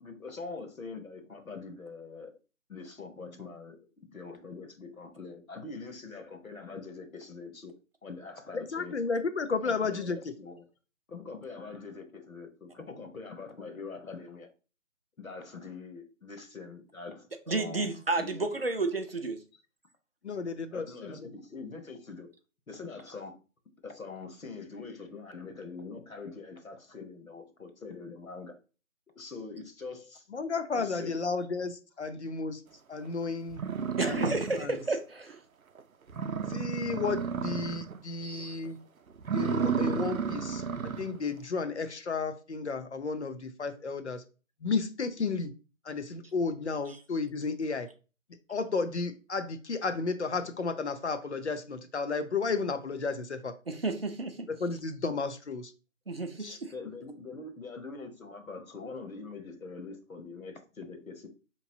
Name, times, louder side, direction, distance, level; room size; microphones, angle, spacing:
voice 1, 0.0-2.4 2.7-3.8 4.1-7.7 8.0-9.0 9.6-10.7 11.1-14.5 15.2-17.9 18.2-18.6 19.5-19.6 20.7-22.3 22.7-23.4 23.8-28.6 29.1-30.3 30.7-31.2 56.7-61.3, left 4 dB, 80° left, 1.1 m, -43 dB
voice 2, 8.5-10.3 20.2-21.3 30.3-32.6 32.9-33.6 34.0-34.3 34.6-34.8 36.5-38.8 39.3-44.2 44.6-45.5 45.8-47.9 48.5-53.6 54.5-55.7 56.4-56.6, left 4 dB, 55° left, 0.6 m, -33 dB
voice 3, 17.5-19.4 34.0-35.3 38.2-38.6 53.7-54.5 56.1-56.7, right 3 dB, 45° right, 0.5 m, -31 dB
sound 1, 33.0-33.1 33.5-34.9 35.3-35.4 35.8-35.9 36.1-38.0 38.3-38.7 39.2-41.2, right 6 dB, 85° right, 0.6 m, -32 dB
5.0 x 3.0 x 2.7 m
figure-of-eight pair, 160°, 41 cm